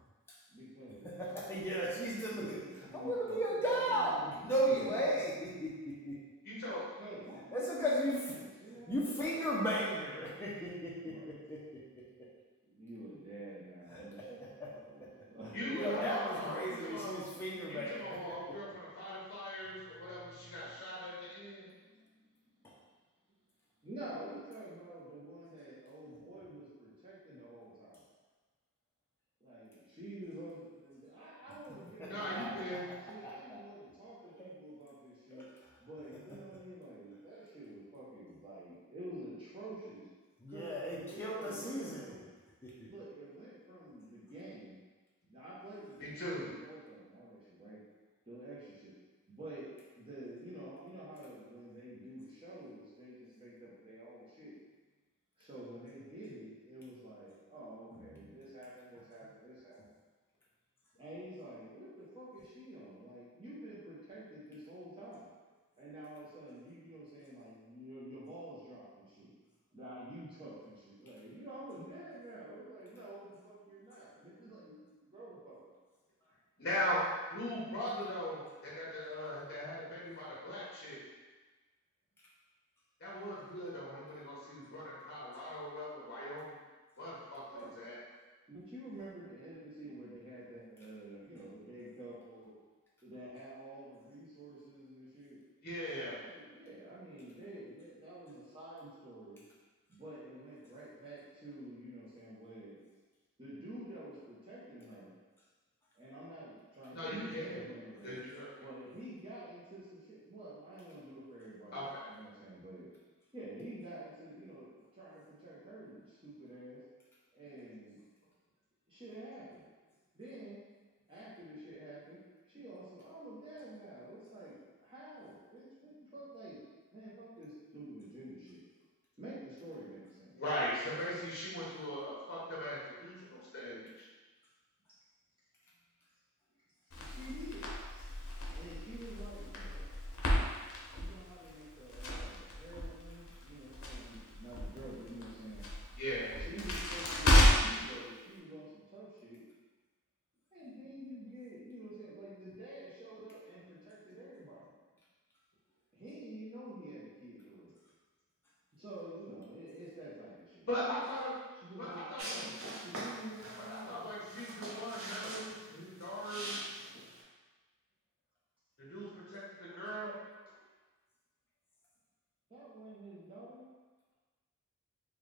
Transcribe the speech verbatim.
Big player. Yeah, she's still looking. I'm gonna be a dog. No, you ain't. You told me. That's because you you finger banged her. You a dad now. You know that was crazy when she was finger banging. You told her girlfriend fighting fires or whatever. She got shot at the end. No, we talking about the one that old boy was protecting the whole time. Like she was on. I, I don't get. Nah, you good. See, I be wanting to talk to people about this shit, but you know what I mean. Like that shit was fucking like it was atrocious. Yeah, it killed the season. Look, it went from the game. Now I played the game. Me too. Telltale and all that shit, right? The extra shit. But the you know you know how when they do the shows, they just make up their own shit. So when they did it, it was like, oh, okay, this happened, this happened, this happened. And he's like, what the fuck is she on? Like, you've been protected this whole time. And now all of a sudden, you, you know what I'm saying, like, your, your balls drop and shit. Now you tough and shit. Like, you know, I'm a man now. It's like, no, the fuck you're not. It's like, grow the fuck up. Now, Lou brother, though, that got the, uh, that had the baby by the black chick, that was good, though, when he went to go see his brother in Colorado or whatever, Wyoming, where the fuck he was at. But you remember the intimacy where they had that, uh, you know, the gay couple that had all the resources and shit? Yeah. Yeah, I mean, they, they, that was a side story, but it went right back to, you know what I'm saying, where the dude that was protecting her, and I'm not trying no, to... No, you can't. But he got into some shit. Well, I ain't going to do it for everybody. Okay. You know what I'm saying? But, yeah, he got into, you know, trying to protect her stupid ass. And shit happened. Then, after the shit happened, she also, I'm a dad now. It's like, how? Bitch, what the fuck? Like, man, fuck this stupid agenda shit. Make the story make sense. Right. So basically, she went through a, a fucked up ass delusional stage. She did. And she was like, you know how to make the heroin, you know, not the girl, but you know what I'm saying? Yeah. She was supposed to be, she was on some tough shit. And then you get, you know what I'm saying? Like the dad showed up and protected everybody. He didn't even know he had a kid for real. So, you know, it, it's that type of shit. But I thought, but I thought, but I thought like season one, seven, stars. The dude protected the girl. That wasn't his daughter.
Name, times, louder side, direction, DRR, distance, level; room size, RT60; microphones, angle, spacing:
voice 1, 0.5-1.2 2.3-5.3 7.0-9.5 11.0-11.4 12.6-14.4 14.7-15.5 16.4-16.5 20.0-20.7 21.6-22.0 22.4-22.7 23.8-28.0 29.4-32.5 33.1-35.5 35.8-40.1 40.5-42.3 42.8-44.8 45.3-47.8 48.3-48.9 49.3-54.5 55.4-59.8 61.0-65.3 65.8-69.3 69.7-75.7 87.5-87.8 88.5-92.5 93.0-95.4 96.2-99.4 99.9-102.8 103.4-105.1 105.9-108.2 108.6-112.9 113.3-116.8 117.3-118.0 118.9-119.7 120.1-120.6 121.1-122.2 122.5-126.6 126.9-128.6 129.2-130.4 137.0-138.0 138.5-139.9 140.9-145.6 146.4-149.4 150.5-154.7 155.9-157.7 158.8-160.7 161.6-162.0 162.3-164.1 172.5-173.6, right 1 dB, 25° right, -9 dB, 0.8 m, -49 dB
voice 2, 1.0-2.6 2.9-6.2 7.5-8.2 8.9-11.1 11.5-11.6 13.9-14.3 14.6-14.7 15.7-18.2 22.6-22.7 32.3-32.6 33.5-33.6 34.3-34.5 35.3-35.4 40.4-42.1 42.6-42.7 57.9-58.4, equal, 10° left, -6 dB, 0.7 m, -35 dB
voice 3, 6.4-6.8 15.5-17.2 17.7-21.7 32.1-32.8 46.0-46.5 76.6-77.0 77.3-81.0 83.0-86.6 87.0-88.0 95.6-96.1 106.9-107.7 108.0-108.5 111.7-112.1 130.3-134.1 145.9-146.3 160.7-161.3 161.8-162.5 163.6-166.7 168.8-170.1, equal, 50° left, -6 dB, 1.1 m, -40 dB
Crackle, 136.9-147.8, equal, 70° left, 0.7 m, -33 dB
sound 1, 162.2-167.2, right 1 dB, 65° right, 0.8 m, -44 dB
3.9 x 2.3 x 3.2 m, 1.3 s
head